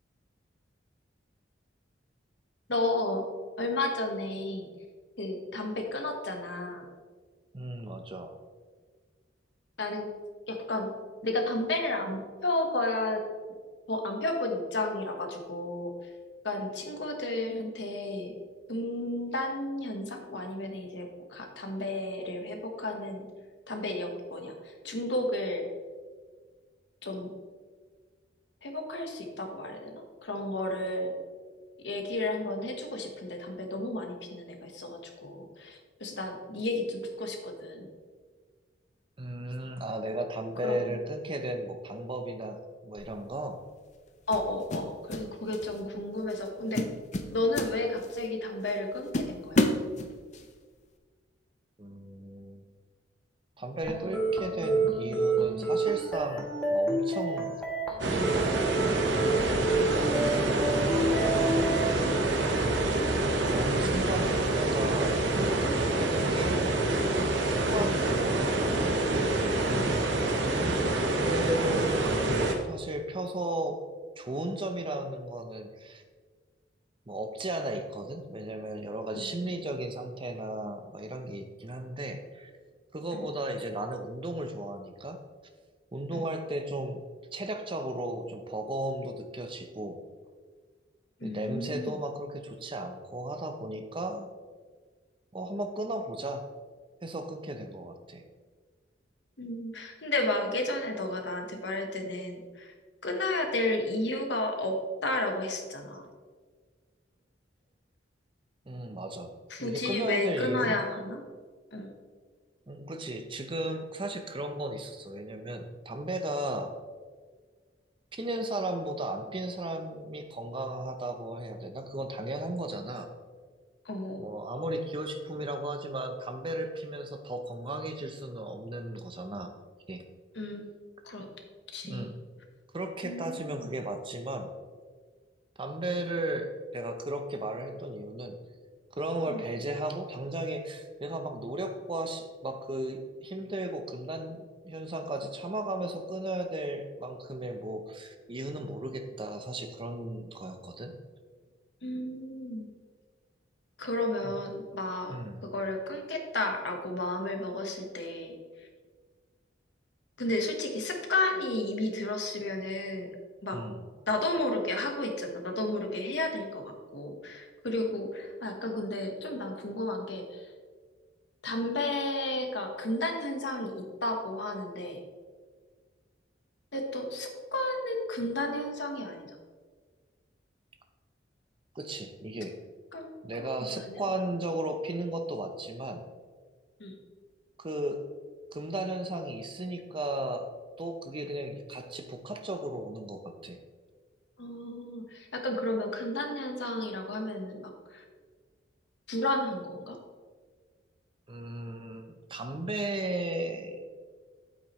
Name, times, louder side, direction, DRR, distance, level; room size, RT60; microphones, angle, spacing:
voice 1, 2.7-3.2 3.6-4.7 5.2-6.9 9.8-10.1 10.5-10.9 11.2-13.2 13.5-13.6 13.9-16.1 16.4-18.3 18.7-23.3 23.7-25.7 27.0-27.3 28.6-31.2 31.8-37.9 40.6-41.0 44.3-46.8 47.3-49.6 63.1-63.3 69.8-70.0 79.1-79.5 83.1-83.2 86.1-86.2 91.2-92.0 99.4-102.7 103.0-104.8 105.0-106.1 109.5-111.2 111.7-111.9 123.8-124.2 130.3-130.6 131.0-131.3 131.7-132.1 133.0-133.7 139.3-139.4 151.8-152.7 153.8-155.2 155.4-158.7 160.2-163.1 163.4-163.6 164.1-170.5 171.4-175.0 176.7-179.3 182.9-184.1 186.8-186.9 194.4-198.0 199.1-200.0, left 2 dB, 70° left, 4 dB, 1.3 m, -32 dB
voice 2, 7.5-8.4 39.2-42.6 42.8-43.6 51.8-52.6 53.6-57.6 58.5-58.6 60.0-62.2 63.5-65.2 65.5-66.6 67.4-68.9 70.6-71.9 72.7-73.8 74.2-76.0 77.1-82.5 82.9-85.2 85.9-87.0 87.3-90.0 91.2-94.3 95.3-96.5 97.0-98.2 108.7-109.3 109.6-110.7 112.7-116.7 118.1-123.1 124.2-129.5 129.9-130.0 131.8-132.1 132.7-134.5 135.6-138.4 139.0-150.9 154.2-154.3 155.1-155.4 163.5-163.8 181.7-182.5 183.2-186.0 187.6-188.0 188.5-190.5 190.8-193.6 201.3-203.8, right 1 dB, 30° right, 6 dB, 0.7 m, -35 dB
sound 1, 43.0-43.2 44.3-45.3 45.5-45.8 46.3-46.5 46.7-48.3 48.7-48.8 49.1-50.5, left 1 dB, 40° left, 0.6 m, -30 dB
sound 2, 53.8-61.8, right 2 dB, 5° left, 1.3 m, -29 dB
sound 3, 58.0-72.5, right 2 dB, 75° right, 1.1 m, -27 dB
8.9 x 8.2 x 3.2 m, 1.5 s
head